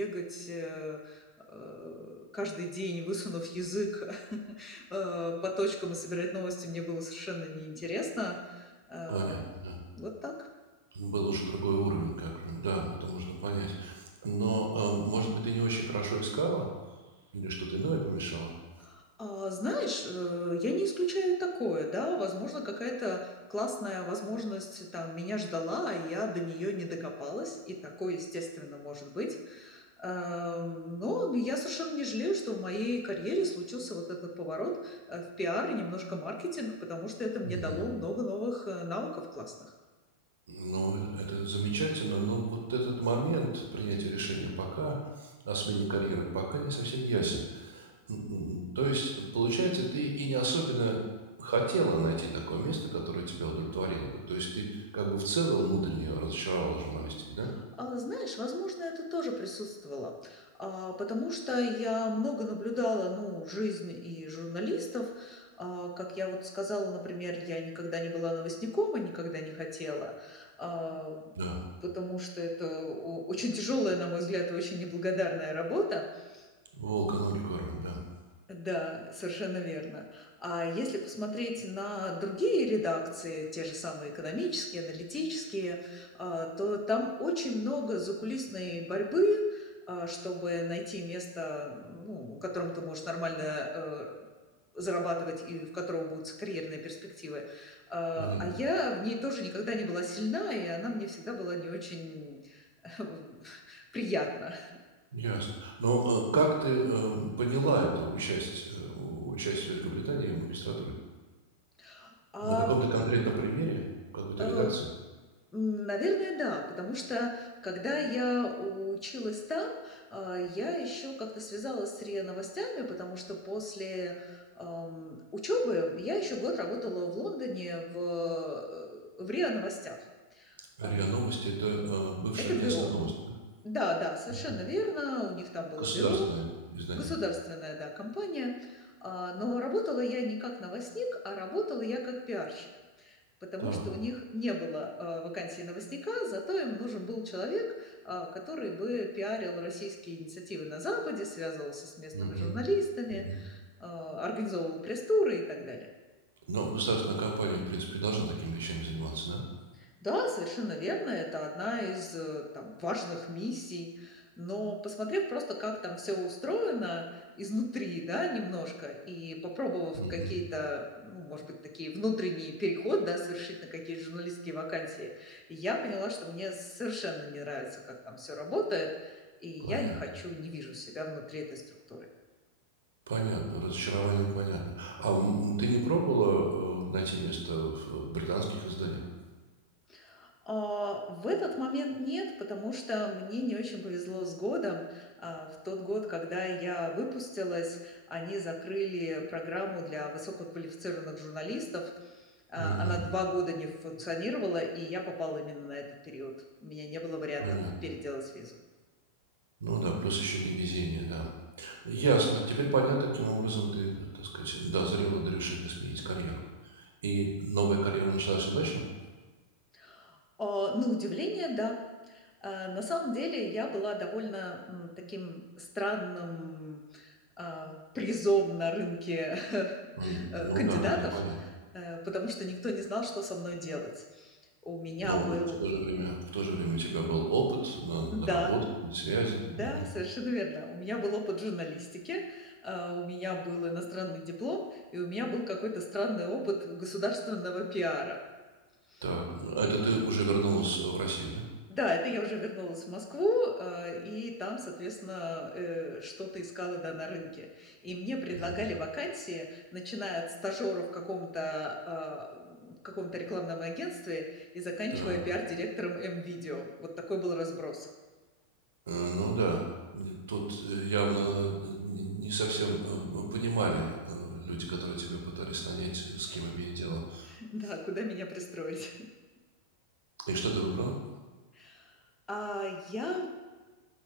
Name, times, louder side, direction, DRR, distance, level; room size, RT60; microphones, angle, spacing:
voice 1, 0.0-9.5 10.0-10.5 18.8-39.5 57.4-57.5 57.8-71.3 71.8-76.5 78.5-94.3 94.7-104.7 111.8-112.7 114.4-114.8 115.5-130.0 130.3-130.5 130.8-131.1 132.4-132.9 133.6-136.3 136.9-142.7 143.0-155.8 159.8-181.6 181.9-182.1 189.9-206.3 206.6-207.5 207.8-208.6 219.7-221.8 222.1-234.4 234.6-235.6 238.1-238.5 239.5-248.2 248.9-249.0 251.7-267.9 276.3-276.4 277.3-279.1 281.5-281.9 282.3-283.3, left 1 dB, 15° left, 1 dB, 0.7 m, -35 dB
voice 2, 9.1-9.8 10.9-16.7 17.3-18.5 37.4-37.8 40.5-51.0 51.4-57.5 71.4-71.6 76.7-78.0 98.2-98.4 105.1-110.9 112.4-113.8 114.1-114.9 130.8-133.1 135.8-137.1 143.6-143.8 152.1-152.5 153.1-153.4 156.5-159.4 170.0-170.3 179.6-180.0 183.1-189.1 202.6-203.0 207.4-207.7 209.6-211.3 211.6-216.4 216.7-218.8 230.0-231.3 235.0-238.6 238.9-239.8 249.0-251.4 258.3-258.5 264.9-265.2 268.9-269.7 269.9-277.3 280.2-281.0, right 3 dB, 65° right, 3 dB, 0.9 m, -31 dB
5.6 x 4.9 x 4.4 m, 1.3 s
figure-of-eight pair, 90°, 0 cm